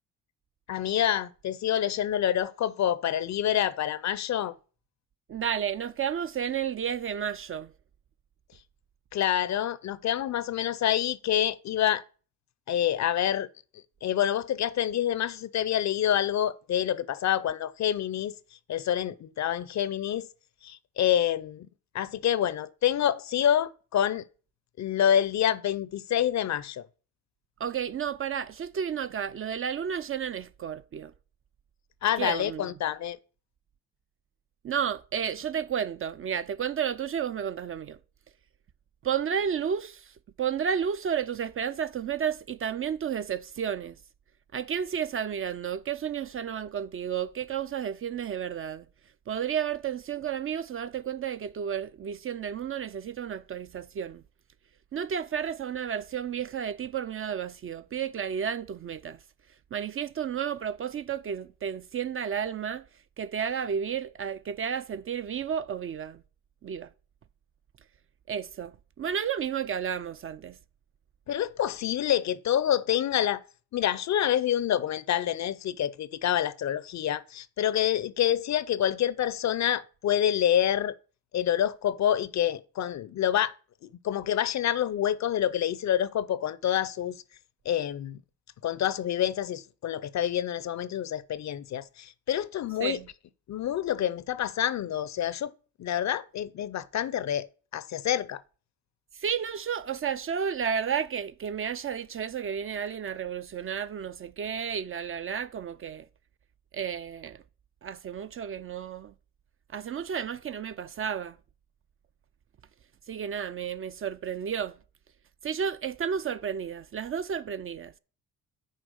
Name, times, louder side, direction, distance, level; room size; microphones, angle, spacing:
voice 1, 0.7-4.5 9.1-12.0 12.7-13.5 14.0-18.3 18.7-20.3 20.6-21.7 21.9-24.2 24.8-26.9 32.0-33.2 71.3-73.4 73.7-81.0 81.3-83.5 83.8-87.2 87.7-88.2 88.6-93.0 93.5-95.5 95.8-97.5 97.7-98.4, left 10 dB, 45° left, 0.5 m, -27 dB
voice 2, 5.3-7.7 27.6-31.1 32.2-32.7 34.6-38.0 39.0-44.0 44.5-48.9 49.3-54.2 54.9-59.2 59.7-62.8 63.2-66.2 66.6-66.9 68.3-70.6 92.8-93.1 99.1-106.1 106.7-107.4 107.8-109.1 109.7-111.4 113.1-114.8 115.4-117.9, right 8 dB, 35° right, 0.4 m, -32 dB
6.4 x 4.5 x 6.4 m
supercardioid pair, 70°, 39 cm